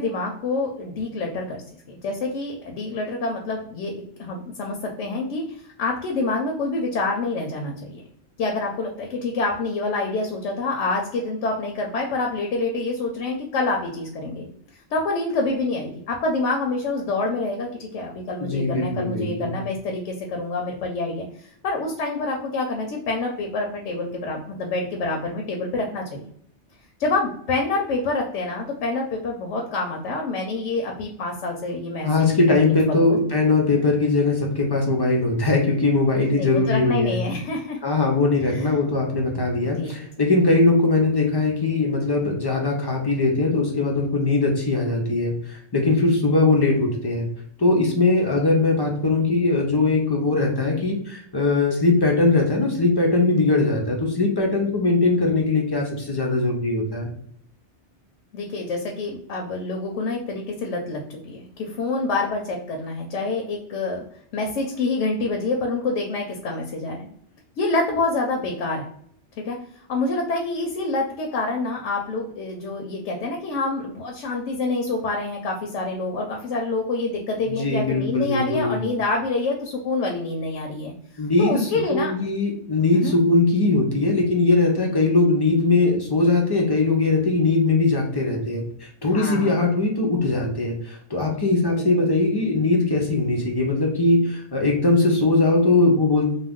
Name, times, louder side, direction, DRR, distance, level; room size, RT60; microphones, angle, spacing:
voice 1, 0.0-8.0 8.4-14.5 14.9-26.2 27.0-33.0 36.3-37.8 38.3-38.8 39.6-40.1 58.3-64.0 64.3-67.1 67.6-68.8 69.4-69.6 69.9-80.9 81.4-82.1 82.9-83.1 89.1-89.5 91.8-91.9, left 3 dB, 85° left, 1 dB, 0.9 m, -27 dB
voice 2, 18.4-19.6 32.0-37.2 37.8-47.3 47.6-57.1 77.5-78.8 81.2-96.3, left 3 dB, 40° left, 0 dB, 0.3 m, -20 dB
2.4 x 2.2 x 3.4 m, 0.66 s
omnidirectional pair, 1.2 m